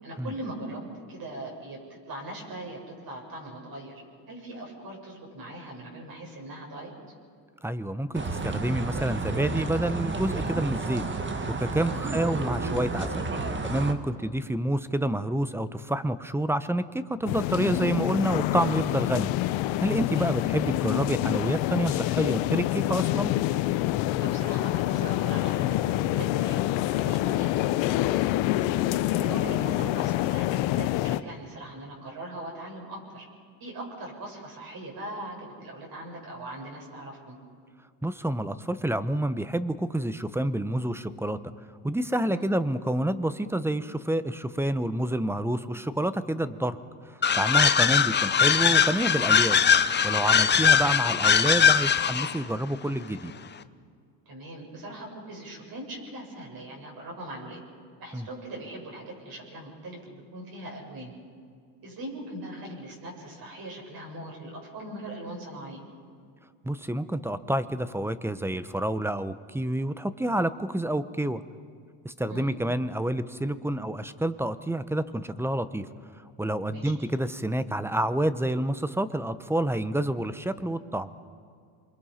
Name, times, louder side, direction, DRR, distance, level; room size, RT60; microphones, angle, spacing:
voice 1, 0.0-0.8 1.1-1.8 2.1-6.9 11.9-12.1 20.1-20.3 24.2-28.7 29.2-33.3 33.6-37.4 42.3-42.5 47.7-48.0 54.3-57.6 58.0-61.1 61.8-65.8 72.3-72.5 76.7-76.9, right 1 dB, 45° right, -2 dB, 7.5 m, -40 dB
voice 2, 7.6-11.0 11.6-13.2 13.6-19.3 19.8-23.3 29.2-29.3 38.0-41.4 41.8-46.8 47.4-49.6 50.0-53.3 58.1-58.3 66.6-71.4 72.0-75.9 76.4-81.1, right 1 dB, 5° right, 14 dB, 0.8 m, -28 dB
sound 1, 8.1-13.9, right 3 dB, 25° right, 1.8 m, -31 dB
sound 2, 17.3-31.2, left 15 dB, 70° left, 0.9 m, -26 dB
sound 3, 47.2-52.4, left 7 dB, 20° left, 0.8 m, -21 dB
28.0 x 22.5 x 5.8 m, 2.3 s
supercardioid pair, 105°, 48 cm